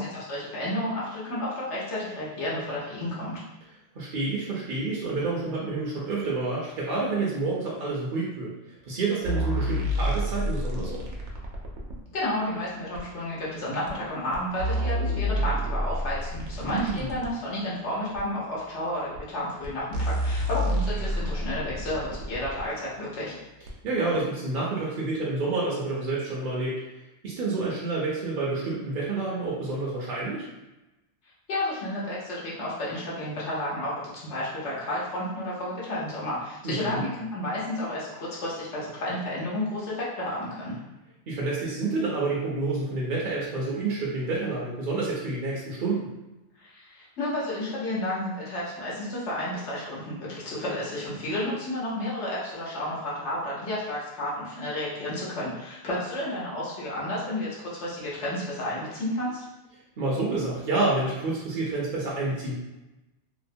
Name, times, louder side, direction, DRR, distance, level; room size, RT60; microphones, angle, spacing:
voice 1, 0.0-3.4 12.1-23.4 31.5-40.7 46.6-59.5, left 1 dB, 75° left, -7 dB, 1.1 m, -31 dB
voice 2, 3.9-11.0 16.6-17.1 23.8-26.8 27.2-30.5 36.6-37.1 41.3-46.1 60.0-62.5, right 3 dB, 60° right, -5 dB, 0.6 m, -29 dB
sound 1, 9.2-12.0 12.9-13.0 13.9-14.0 14.3-17.3 18.1-18.2 19.1-19.2 19.6-19.7 19.9-22.6 23.7-23.8, equal, 85° right, 0.9 m, -28 dB
2.8 x 2.0 x 2.6 m, 0.99 s
omnidirectional pair, 1.2 m